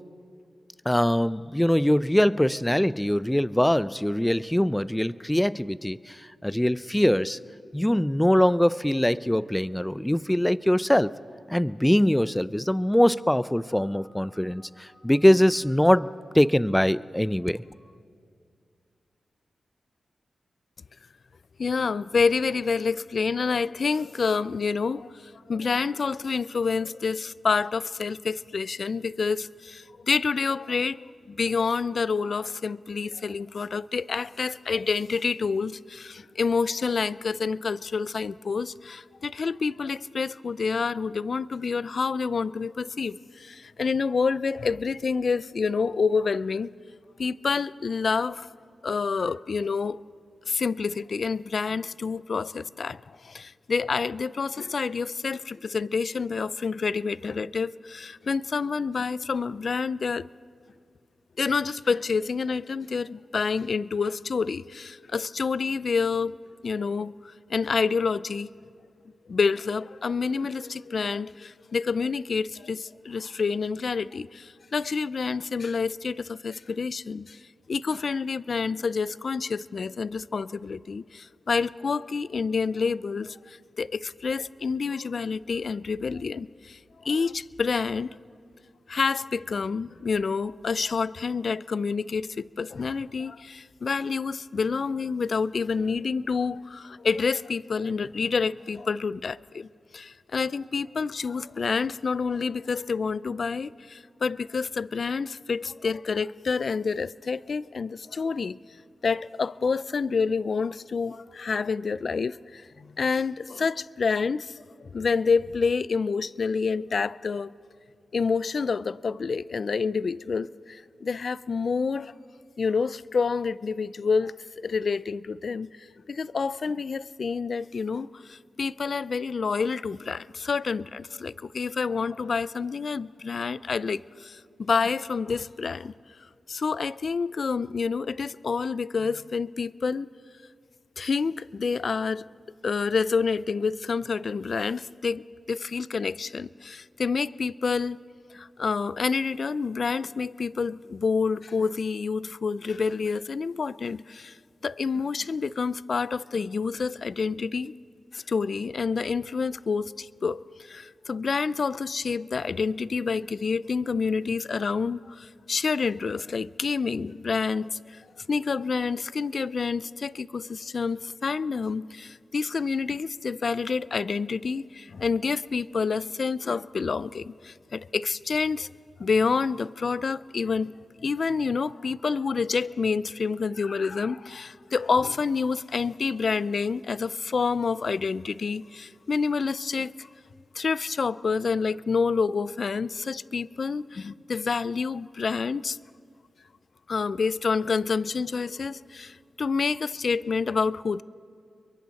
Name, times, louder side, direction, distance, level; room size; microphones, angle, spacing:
voice 1, 0.9-7.4 7.7-11.2 11.5-17.6, left 1 dB, 10° left, 0.5 m, -22 dB
voice 2, 21.6-46.7 47.2-48.5 48.8-50.0 50.5-60.3 61.4-68.5 69.3-77.4 77.7-88.2 88.9-99.7 99.9-108.6 109.0-114.5 114.9-117.5 118.1-122.1 122.6-135.9 136.5-140.1 141.0-142.3 142.6-148.0 148.3-154.4 154.6-157.7 158.1-168.0 168.3-178.7 179.0-180.7 181.0-190.1 190.5-195.8 196.9-201.0, left 5 dB, 65° left, 0.4 m, -28 dB
29.5 x 23.0 x 4.2 m
cardioid pair, 50°, 0 cm